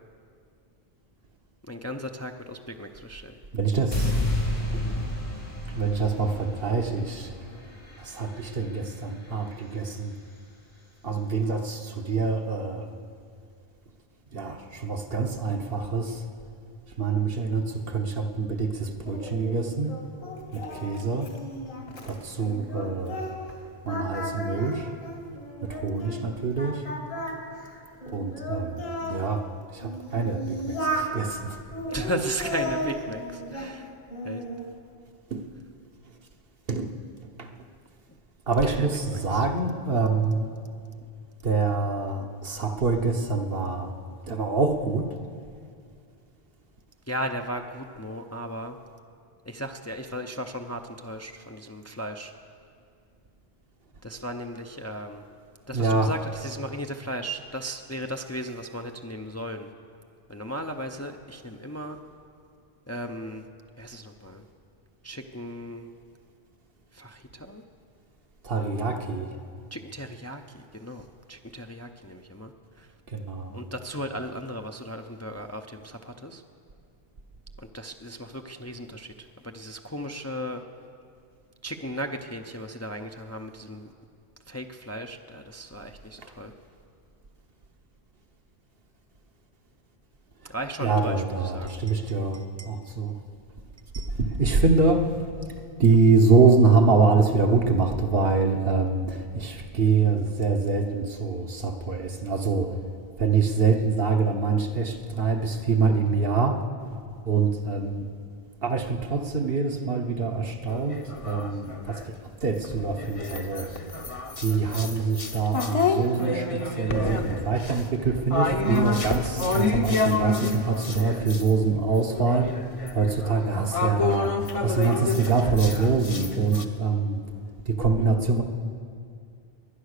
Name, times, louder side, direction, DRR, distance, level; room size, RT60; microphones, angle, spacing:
voice 1, 1.6-3.3 31.8-33.9 34.2-34.4 38.6-39.5 47.1-48.8 49.5-52.3 54.0-55.2 55.7-59.7 60.3-62.0 62.9-63.5 63.8-64.5 65.0-65.9 66.9-67.6 69.7-72.9 73.5-76.4 77.6-80.6 81.6-83.9 84.5-86.5 90.4-91.8 92.3-92.7 93.9-94.1, equal, 20° left, 4 dB, 0.5 m, -36 dB
voice 2, 3.5-4.1 4.7-5.0 5.7-7.3 8.0-10.2 11.0-12.9 14.3-16.3 17.0-20.0 20.5-21.3 22.1-23.2 23.8-24.9 25.6-26.8 28.1-28.8 29.1-29.4 29.7-31.6 35.3-35.5 36.7-37.0 37.4-37.5 38.5-40.5 41.4-43.9 44.3-45.1 55.7-56.1 68.4-69.3 73.1-73.6 86.2-86.3 90.4-90.5 90.8-93.2 94.1-95.1 95.5-102.8 103.2-106.6 106.9-107.0 107.2-108.1 108.6-113.7 114.4-127.2 127.7-128.4, right 4 dB, 60° right, 4 dB, 1.3 m, -25 dB
sound 1, 3.9-10.1, left 1 dB, 85° left, 4.6 m, -32 dB
Singing, 19.1-23.6 23.9-26.2 26.6-29.2 29.8-31.1 31.7-33.7 34.1-34.7, right 1 dB, 70° left, 2.5 m, -34 dB
sound 2, 110.7-112.1 112.6-121.5 121.9-126.6, left 3 dB, 35° left, 0.9 m, -29 dB
20.0 x 10.5 x 6.6 m, 2.3 s
omnidirectional pair, 1.1 m